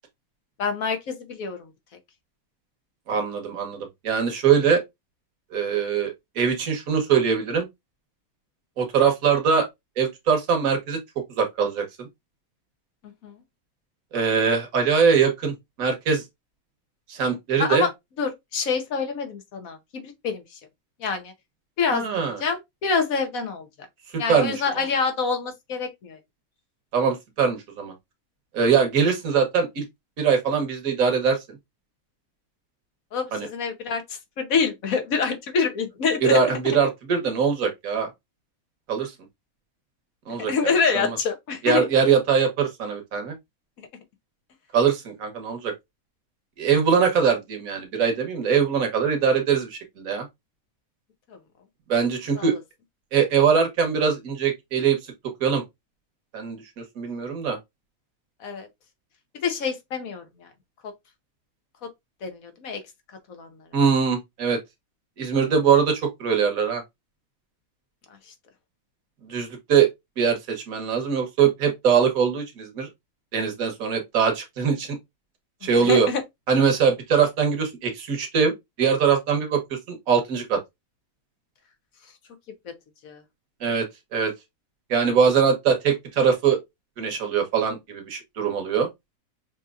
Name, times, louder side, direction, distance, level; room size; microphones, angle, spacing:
voice 1, 0.6-1.7 13.2-13.4 17.6-17.9 18.2-20.6 21.0-21.3 21.8-22.1 22.4-23.7 24.2-26.2 33.1-36.4 40.5-41.9 51.3-51.4 52.4-52.6 58.4-58.7 59.4-60.5 60.8-60.9 61.8-61.9 62.2-62.8 63.3-63.5 68.3-68.4 75.6-76.2 82.6-82.7 83.0-83.2, left 5 dB, 70° left, 1.4 m, -26 dB
voice 2, 3.1-4.8 5.5-7.7 8.8-9.7 10.0-11.0 11.3-12.1 14.1-16.2 17.1-17.9 21.9-22.4 24.1-24.6 26.9-27.9 28.5-29.8 30.2-31.4 33.3-33.5 36.2-38.1 38.9-39.1 40.3-40.5 40.9-41.2 41.6-43.3 44.7-45.7 46.6-50.3 51.9-52.5 53.1-55.0 55.4-55.6 56.3-56.6 57.0-57.6 63.7-64.6 65.2-66.8 69.2-69.9 70.2-72.9 73.3-75.0 75.6-76.1 76.5-80.6 83.6-84.3 84.9-86.6 87.0-88.9, right 6 dB, 75° right, 1.6 m, -22 dB
5.8 x 2.9 x 2.4 m
omnidirectional pair, 1.5 m